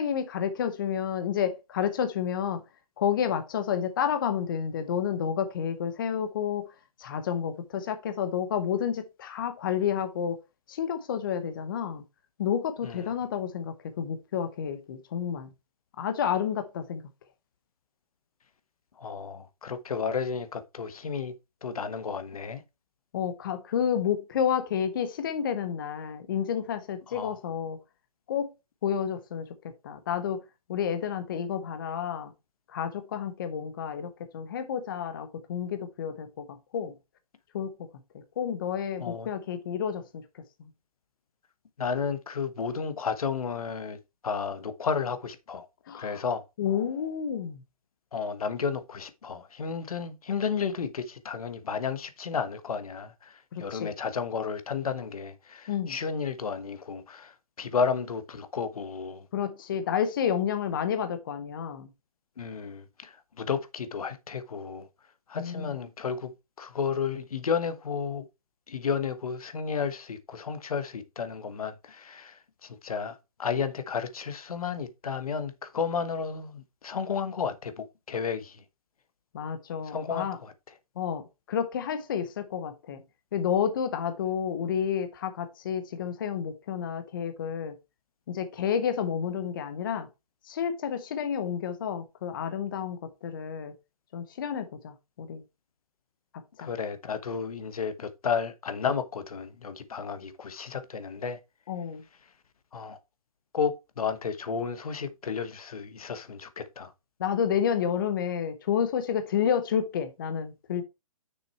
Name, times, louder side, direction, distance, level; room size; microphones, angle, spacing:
voice 1, 0.0-2.6 3.0-6.7 7.0-10.4 10.7-12.0 12.4-15.5 16.0-17.0 23.1-27.8 28.3-28.5 28.8-29.5 29.8-30.4 30.7-32.3 32.7-36.9 37.5-37.7 38.1-40.2 40.6-40.7 45.9-46.2 46.6-47.6 53.5-53.9 55.7-56.0 59.3-61.9 65.4-65.7 79.3-80.4 81.0-83.0 83.3-87.7 88.3-90.1 90.4-93.7 94.1-95.4 96.6-96.7 101.7-102.0 107.2-110.8, left 8 dB, 35° left, 0.8 m, -30 dB
voice 2, 19.0-21.3 21.6-22.6 27.1-27.3 39.0-39.3 41.8-45.7 45.9-46.4 48.1-59.2 62.4-64.9 65.3-66.3 66.6-68.3 68.7-78.6 79.9-80.5 96.6-101.4 102.7-103.0 103.5-106.9, left 6 dB, 80° left, 1.2 m, -32 dB
6.3 x 5.8 x 4.4 m
hypercardioid pair, 170°, 18 cm